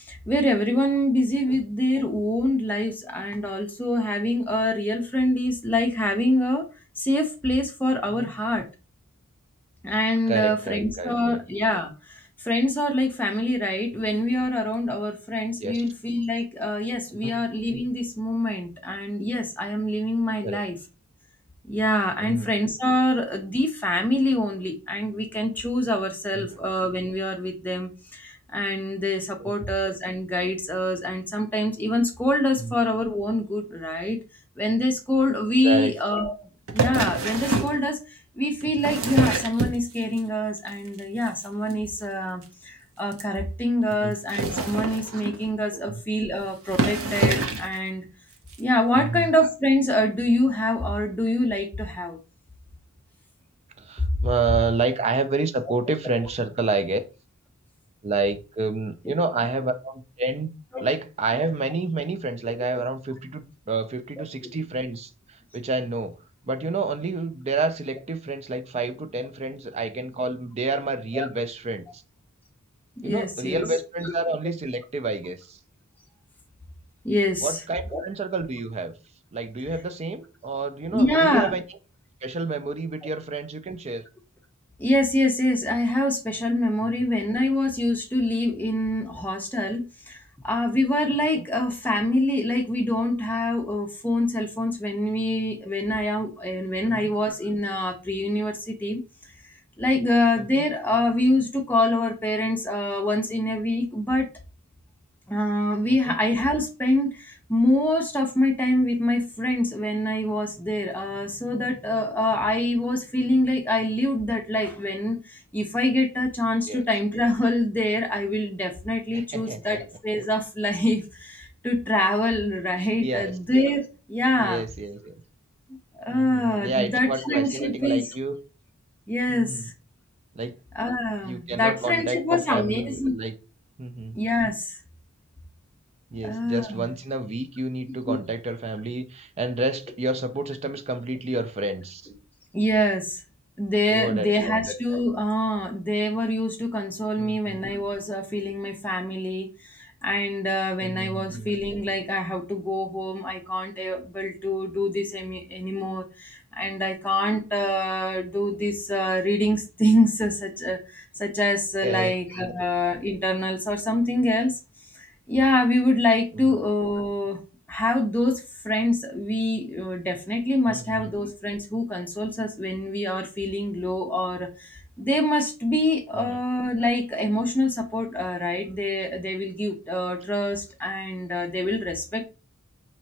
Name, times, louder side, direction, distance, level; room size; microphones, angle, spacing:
voice 1, 0.1-6.7 7.0-8.7 9.8-20.8 21.6-34.2 34.6-36.3 36.7-38.0 38.3-48.1 48.6-52.2 59.0-59.1 60.7-60.8 62.7-62.8 71.1-71.3 73.0-73.7 74.0-74.1 77.0-77.5 77.9-78.0 80.9-81.5 84.8-99.0 99.8-104.3 105.3-124.6 126.0-128.0 129.1-129.7 130.7-133.1 134.1-134.8 136.2-136.9 138.1-138.2 142.5-143.2 143.6-164.6 165.0-167.4 167.7-182.3, left 1 dB, 10° left, 0.7 m, -25 dB
voice 2, 10.3-11.4 15.6-15.8 17.2-17.4 20.4-20.6 22.2-22.5 26.3-26.6 29.4-29.7 32.6-32.7 35.6-36.2 44.0-44.1 45.7-46.0 48.9-49.2 53.8-57.0 58.0-60.5 60.8-65.1 65.5-66.1 66.5-72.0 73.0-75.6 77.4-78.9 79.3-81.6 82.2-84.0 91.4-91.5 96.8-97.1 100.4-100.6 106.1-106.2 116.7-116.8 119.1-119.8 122.8-123.3 124.4-125.2 126.1-128.4 129.3-129.7 130.4-130.5 131.2-133.3 133.8-134.2 136.1-142.0 143.9-144.7 147.2-147.6 150.8-151.5 161.8-162.1 162.5-162.6 170.7-171.1 176.1-176.4, right 3 dB, 30° right, 0.4 m, -29 dB
sound 1, 36.7-37.8 38.6-40.2 40.6-41.0 41.3-41.4 41.7-41.8 42.0-42.1 42.4-42.5 43.1-43.2 44.2-45.5 46.2-46.3 46.7-47.7 48.5-48.6, right 2 dB, 70° right, 0.8 m, -25 dB
4.4 x 3.0 x 2.8 m
head